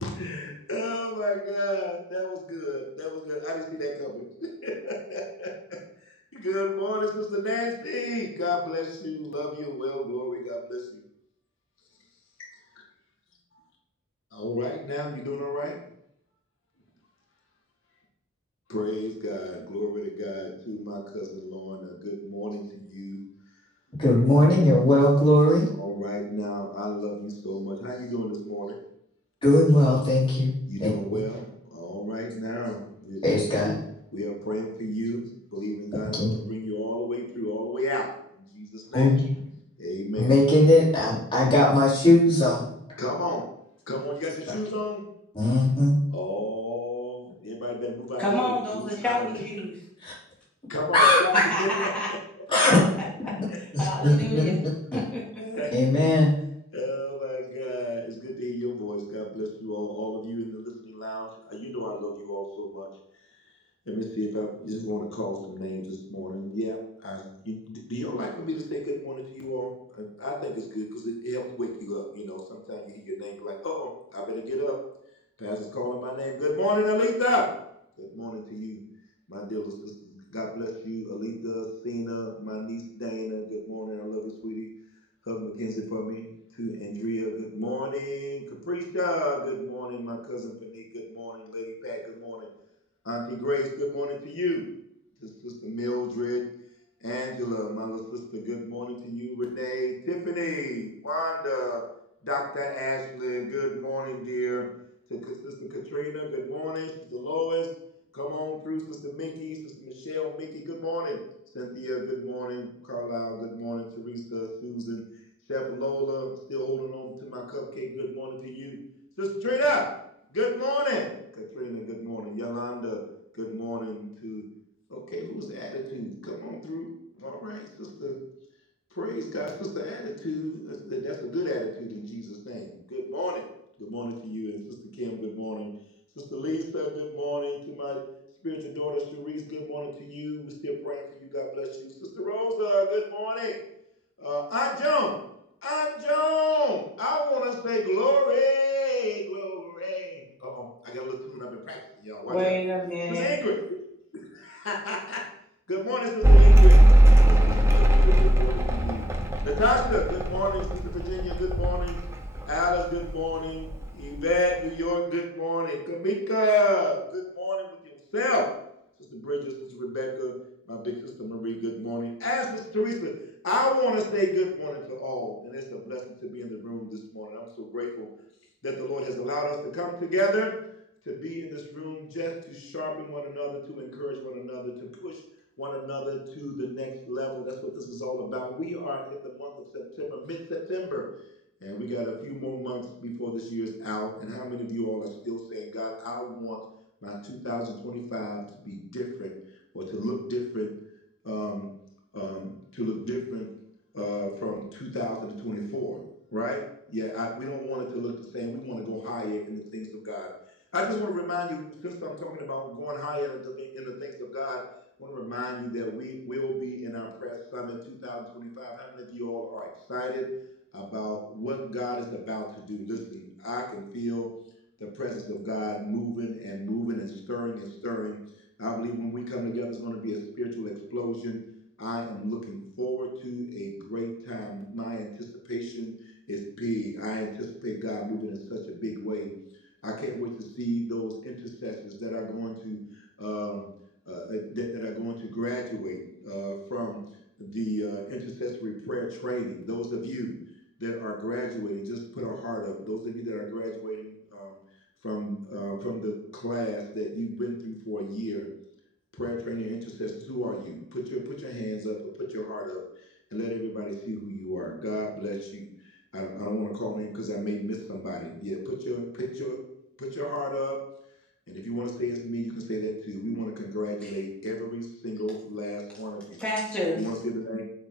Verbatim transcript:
Oh my God, that was good. That was good. I didn't see that coming. Good morning, Sister Nancy. God bless you. Love you. Well, glory. God bless you. All right, now you doing all right? Praise God. Glory to God. To my cousin Lorna. Good morning to you. Good morning and well, glory. All right, now I love you so much. How you doing this morning? Doing well, thank you. You doing well? All right, now. Praise God. We are praying for you, believing God will bring you all the way through, all the way out. In Jesus' name. Amen. Making it. I, I got my shoes on. Come on. Come on. You got your shoes on? Mm-hmm. Oh, everybody better move out. Come on, those are shouting shoes. Come on. Hallelujah. Amen. Oh my God. It's good to hear your voice. God bless you all, all of you in the listening lounge. Uh, you know I love you all so much. Let me see if I just want to call some names this morning. Yeah. I, you, do y'all like for me to say good morning to you all? I, I think it's good because it, it helps wake you up. You know, sometimes you hear your name, you're like, uh-oh, I better get up. Pastor's calling my name. Good morning, Alita. Good morning to you, my dear little sisters. God bless you, Alita, Cena, my niece Dana. Good morning. I love you, sweetie. Hug Mackenzie for me. To Andrea, good morning. Capricia, good morning. My cousin Fanique, good morning. Lady Pat, good morning. Auntie Grace, good morning to you. To Sister Mildred, Angela, my little sister, good morning to you. Renee, Tiffany, Wanda, Doctor Ashley, good morning, dear. To K- Sister Katrina, good morning. Sister Lois, come on through. Sister Mickey, Sister Michelle, Mickey, good morning. Cynthia, good morning. Carlisle, good morning. Teresa, Susan, Chef Lola, still holding on to my cupcake, good morning to you. Sister Trina, good morning. Katrina, good morning. Yolanda, good morning to, okay, who's Attitude? Come on through. All right, Sister. Praise God. Sister Attitude, that's, that's a good attitude in Jesus' name. Good morning. Good morning to you. And Sister Kim, good morning. Sister Lisa, good morning. To my spiritual daughter, Sharice, good morning to you. We're still praying for you. God bless you. Sister Rosa, good morning. Uh, Aunt Joan, Aunt Joan, I want to say glory, glory. Uh-oh, I got a little tune I've been practicing, y'all. Watch out. Wait a Sister minute. Ingrid. Good morning, Sister Ingrid. Sister Ingrid, good morning to you. Natasha, good morning. Sister Virginia, good morning. Alice, good morning. Yvette, New York, good morning. Kamika, good morning with yourself. Sister Bridget, Sister Rebecca, my big sister Marie, good morning. And Sister Teresa, I want to say good morning to all. And it's a blessing to be in the room this morning. I'm so grateful that the Lord has allowed us to come together, to be in this room just to sharpen one another, to encourage one another, to push one another to the next level. That's what this is all about. We are in the month of September, mid-September. And we got a few more months before this year's out. And how many of you all are still saying, God, I want my two thousand twenty-five to be different, or to look different, um, um, to look different uh, from two thousand twenty-four, right? Yeah, I, we don't want it to look the same. We want to go higher in the things of God. I just want to remind you, since I'm talking about going higher in the, thi- in the things of God, I want to remind you that we will be in our Press Summit two thousand twenty-five. How many of you all are excited about what God is about to do? Listen, I can feel the presence of God moving and moving and stirring and stirring. I believe when we come together, it's going to be a spiritual explosion. I am looking forward to a great time. My anticipation is big. I anticipate God moving in such a big way. I can't wait to see those intercessors that are going to um, uh, that, that are going to graduate uh, from the uh, intercessory prayer training. Those of you that are graduating, just put a heart up. Those of you that are graduating um, from uh, from the class that you've been through for a year, prayer training intercessors, who are you? Put your put your hands up or put your heart up and let everybody see who you are. God bless you. I don't, I don't want to call names because I may miss somebody. Yeah, put your put your put your heart up. And if you want to say it's me, you can say that too. We want to congratulate every single last one of you. Pastor. You want to see the name?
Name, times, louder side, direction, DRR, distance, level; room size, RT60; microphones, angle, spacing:
voice 1, 0.0-5.5 6.3-10.8 14.3-15.8 18.7-23.2 24.3-24.5 25.8-28.8 30.7-33.8 34.1-38.1 38.5-39.1 39.8-40.4 43.0-43.4 43.9-45.0 46.1-49.4 50.7-52.2 53.8-53.9 55.4-55.7 56.7-62.9 63.9-66.8 67.0-69.7 69.9-74.8 75.4-77.5 78.0-78.8 79.3-79.7 80.1-84.7 85.3-86.3 86.6-92.5 93.1-94.6 95.2-96.4 97.0-101.8 102.2-104.6 105.1-107.7 108.1-111.2 111.5-115.0 115.5-118.8 119.2-119.8 120.3-121.1 121.4-123.0 123.4-124.4 124.9-126.9 127.2-128.2 129.0-133.4 133.8-134.6 135.0-135.7 136.3-138.0 138.4-143.6 144.2-145.2 145.6-151.8 152.0-152.6 153.1-153.8 154.3-155.2 155.7-156.8 157.3-159.0 159.4-162.0 162.5-163.7 163.9-168.4 169.1-170.3 170.7-173.1 173.4-178.1 178.6-180.5 181.1-184.7 185.0-185.1 185.6-189.5 189.7-190.4 190.7-191.0 191.6-196.6 197.0-198.4 198.7-199.3 199.7-200.7 201.2-201.6 202.1-203.5 203.9-206.0 206.3-206.6 206.9-210.3 210.7-214.6 215.0-220.3 220.7-224.3 224.8-228.2 228.6-231.4 231.8-235.1 235.5-235.9 236.3-239.3 239.8-240.3 240.6-241.3 241.6-242.8 243.2-243.7 244.1-247.0 247.4-250.3 250.8-254.5 255.0-258.5 259.2-262.0 262.3-262.8 263.3-265.7 266.1-269.6 270.0-270.8 271.5-276.4 277.0-277.6, left 1 dB, 80° left, 0 dB, 2.2 m, -31 dB
voice 2, 24.0-25.7 29.4-30.5 30.8-31.2 33.2-33.8 36.1-36.3 38.9-39.3 40.2-42.7 45.3-45.9 50.0-50.1 50.9-51.4 52.5-52.8 53.4-53.5 53.7-54.4 54.9-55.0 55.7-56.3, left 1 dB, 25° left, -6 dB, 4.4 m, -20 dB
voice 3, 48.2-49.7 51.3-52.1 52.5-52.8 53.5-54.6 54.9-55.3 55.5-55.6 152.3-153.3 274.0-274.1 276.4-277.0, left 1 dB, 5° left, -7 dB, 3.3 m, -29 dB
Mechanical fan, 156.2-163.1 163.4-164.2, right 1 dB, 15° right, 1.0 m, -18 dB
10.5 x 7.5 x 4.2 m, 0.73 s
head